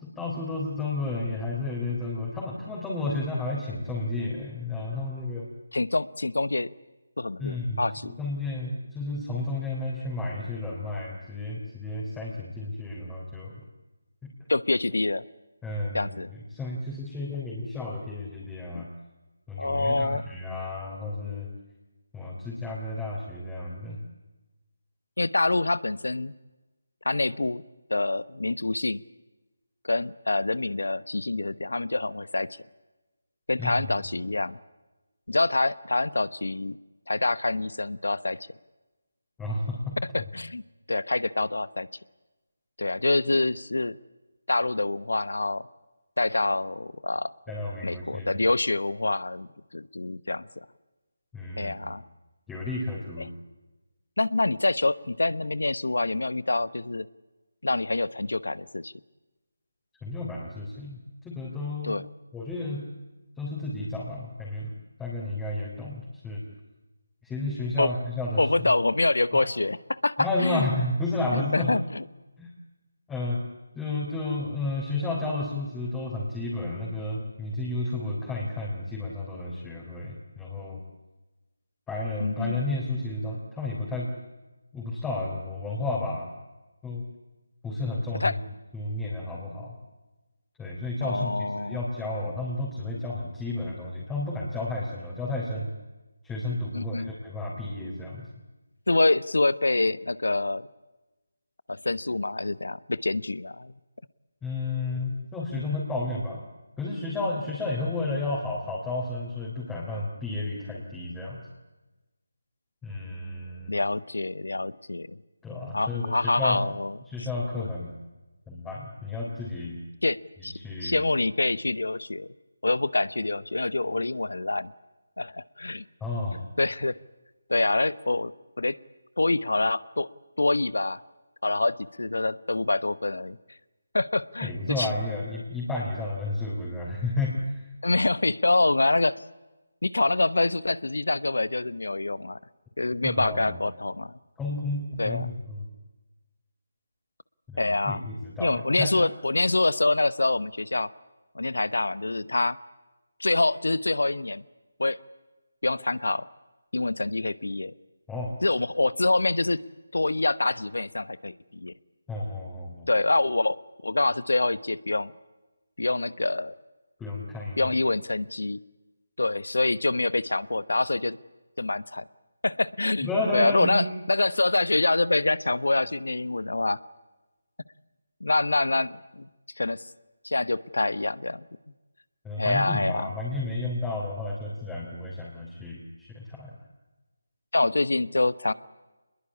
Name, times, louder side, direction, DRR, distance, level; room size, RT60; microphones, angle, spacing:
voice 1, 0.0-5.5 7.4-13.5 14.2-14.3 15.6-16.1 16.5-18.9 19.5-21.5 22.1-24.0 33.6-33.8 39.4-40.0 47.5-48.3 51.3-51.9 52.5-53.3 60.0-62.0 62.3-62.9 63.4-64.7 65.0-66.4 67.2-68.4 69.3-69.4 70.2-71.8 72.4-72.5 73.1-73.4 73.7-80.8 81.9-84.1 84.7-86.3 86.8-87.0 87.6-88.4 88.7-89.7 90.6-95.7 96.2-98.3 104.4-106.4 106.8-111.4 112.8-113.7 115.4-116.6 117.1-117.9 118.5-119.8 120.4-121.0 126.0-126.4 134.4-137.6 143.0-143.6 144.4-145.6 147.5-149.1 158.1-158.3 162.1-162.9 167.0-167.7 173.0-173.9 182.2-186.5, left 2 dB, 10° left, -4 dB, 3.8 m, -32 dB
voice 2, 5.7-6.7 7.2-8.1 14.5-15.3 15.9-16.3 18.7-18.8 19.6-20.2 25.2-26.3 27.0-27.6 27.9-29.0 29.8-32.5 33.5-34.6 35.3-36.8 37.1-38.4 40.1-40.6 40.9-41.9 42.8-44.0 44.5-45.7 46.2-47.3 47.8-49.5 49.7-50.7 51.6-52.0 54.2-57.1 57.6-58.9 61.8-62.0 67.8-67.9 68.4-70.7 71.3-72.0 82.2-82.6 88.2-88.4 91.0-91.8 96.7-97.1 98.9-100.7 101.7-103.7 113.7-115.2 115.7-117.0 117.6-117.7 120.0-120.2 120.4-120.5 120.8-122.3 122.6-124.7 125.2-125.8 126.3-127.0 127.5-128.3 128.6-128.8 129.2-130.1 130.4-131.0 131.4-133.4 133.9-134.9 137.8-139.2 139.8-142.4 142.8-144.2 145.0-145.3 147.6-148.1 148.4-150.9 151.3-152.6 153.2-154.4 154.8-155.0 155.6-156.2 156.7-157.7 158.4-159.6 159.9-161.7 162.9-163.6 163.8-165.1 165.8-166.5 167.6-168.6 169.2-171.2 171.6-172.0 172.4-176.8 178.2-179.3 179.6-179.8 180.2-181.5 182.4-183.1 187.5-188.5, left 2 dB, 70° left, 18 dB, 1.0 m, -26 dB
26.0 x 21.5 x 8.5 m, 1.1 s
figure-of-eight pair, 160°, 0 cm